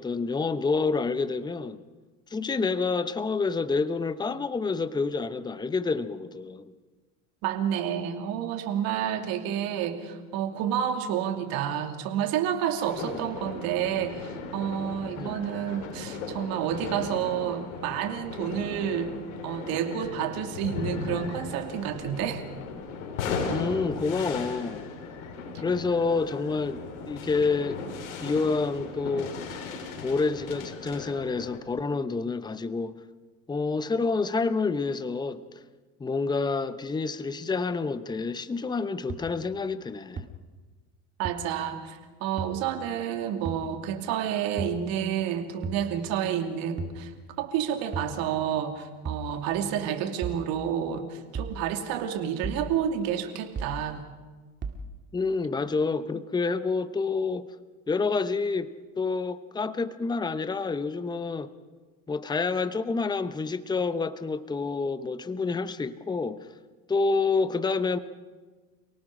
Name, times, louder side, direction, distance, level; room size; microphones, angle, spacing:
voice 1, 0.0-1.8 2.3-6.7 13.0-13.2 15.2-15.3 23.5-24.8 25.6-27.8 28.2-29.3 30.0-32.9 33.5-35.4 36.0-40.3 55.1-57.5 57.9-58.7 59.0-61.5 62.1-66.5 66.9-68.0, left 4 dB, 10° left, 0.8 m, -28 dB
voice 2, 7.4-19.1 19.4-22.4 41.2-47.1 47.4-54.0, right 9 dB, 60° right, 2.9 m, -29 dB
sound 1, 12.9-31.6, left 4 dB, 90° left, 4.1 m, -37 dB
sound 2, 39.1-39.2 40.2-40.3 41.2-41.3 42.4-42.5 43.4-43.6 44.6-44.8 45.6-45.8 46.8-47.0 47.9-48.1 49.0-49.3 50.2-50.4 51.3-51.6 52.4-52.7 53.6-53.8 54.6-54.8, right 4 dB, 25° right, 2.3 m, -34 dB
30.0 x 18.0 x 5.0 m
supercardioid pair, 105°, 40 cm